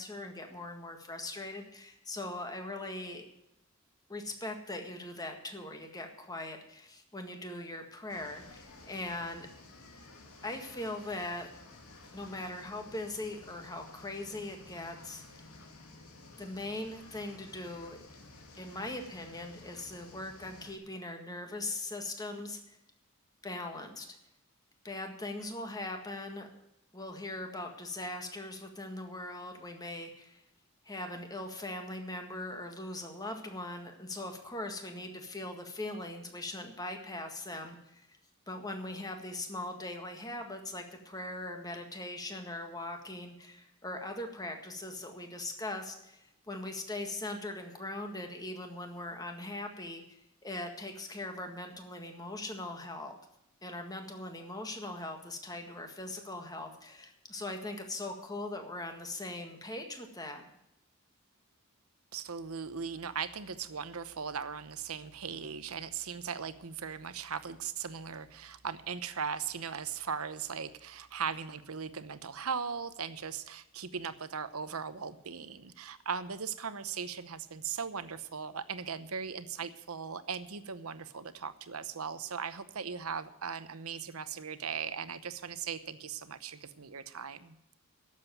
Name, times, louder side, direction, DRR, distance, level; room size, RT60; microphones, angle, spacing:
voice 1, 0.0-3.2 4.1-9.5 10.4-11.5 12.1-15.2 16.4-18.0 18.6-22.8 23.4-24.1 24.8-26.5 26.9-30.4 30.9-38.1 38.5-50.2 50.4-53.2 53.6-60.4, left 2 dB, 15° left, 4 dB, 1.8 m, -40 dB
sound 1, 8.1-20.8, left 2 dB, 90° left, 2.5 m, -53 dB
voice 2, 62.1-87.6, right 6 dB, 85° right, 13 dB, 0.9 m, -38 dB
11.5 x 7.6 x 9.1 m, 0.83 s
head